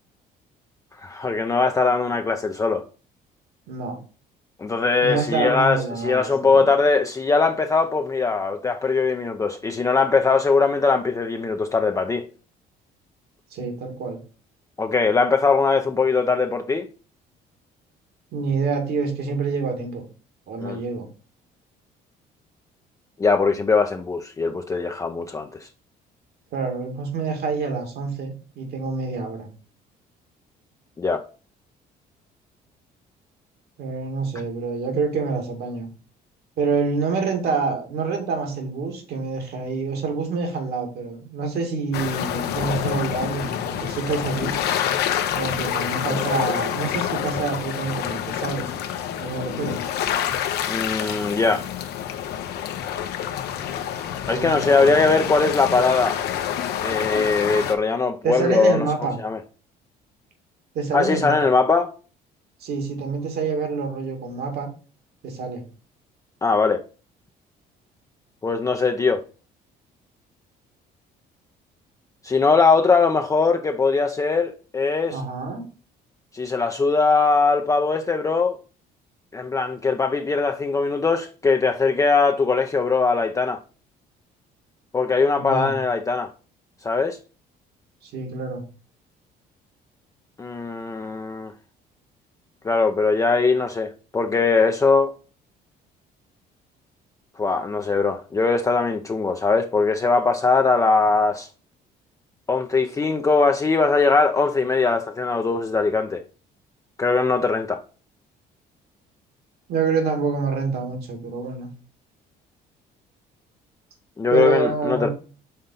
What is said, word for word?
Porque no va a estar dando una clase él solo. No. Entonces, no si, llegas, no. si llegas un poco tarde, si ya la ha empezado, pues mira, te has perdido diez minutos. Y si no la ha empezado, seguramente la empiece diez minutos tarde para ti. Sí, tal cual. Ok, ¿la ha empezado alguna vez un poquito tarde por ti? Ni idea, tío, es que siempre llego a tiempo. O no mm. llego. Ya, porque siempre vas en bus y el bus te deja mucho antes. Claro, el bus me deja ahí a las once y tengo media hora. Ya. Pero no sé, bro, yo creo que me las apaño. Pero el- no me renta, no renta más el bus que me deje ahí. O sea, el bus me deja al lado, pero no sé si tengo que olvidar que sí que es el bus. Como que me falta, no sé si pasa absolutamente, ¿sabes? A lo que me refiero. Mm, ya. Es que no sé, habría que ver cuál es la parada. Eh, Torrellano Te sale en Pueblo, el no sé cómo se mapa. llame. Te Ah, sale sí, en el sale en el mapa. mapa. Sí, si te metes ahí a ver los rollos con mapa, te sale. Ah, vale. Pues no sé, tío. Si no, la otra a lo mejor que podría ser es, Ajá. si se la suda al pavo este, bro, en plan, que el papi pierda cinco minutos, que te acerque a tu colegio, bro, a la Aitana. Porque hay una parada en el Ya. Aitana, ¿sabes? Sí, claro. Mm, claro, pero ya ahí no sé. Porque eso, fua, no sé, bro. Yo creo que está también chungo, ¿sabes? Porque se va a pasar a las once y cinco o así, vas a llegar once y media a la estación de autobuses de Alicante. Creo que no te renta. Yo creo que tampoco me renta mucho, pero bueno. Yo creo que no te... Pero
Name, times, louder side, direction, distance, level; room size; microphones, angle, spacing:
voice 1, 1.0-2.8 4.6-12.2 14.8-16.9 20.6-20.8 23.2-25.7 31.0-31.2 50.7-51.6 54.3-56.2 56.8-59.4 60.9-61.9 66.4-66.8 68.4-69.2 72.2-75.2 76.3-78.6 79.3-83.6 84.9-86.3 86.8-87.2 90.4-91.5 92.6-95.1 97.4-101.5 102.5-106.2 107.0-107.8 114.2-115.1, left 4 dB, 20° left, 0.5 m, -21 dB
voice 2, 3.7-4.0 5.0-6.6 13.5-14.2 18.3-20.0 20.5-21.1 26.5-29.5 33.8-35.9 36.6-44.6 45.4-48.7 49.2-49.8 54.3-55.1 58.2-59.2 60.7-61.5 62.6-64.7 65.2-65.6 75.1-75.6 85.4-85.8 88.0-88.6 109.7-111.7 114.3-115.1, right 4 dB, 70° right, 2.1 m, -27 dB
sound 1, 41.9-57.7, left 10 dB, 75° left, 0.8 m, -27 dB
5.6 x 3.8 x 5.4 m
cardioid pair, 110°, 17 cm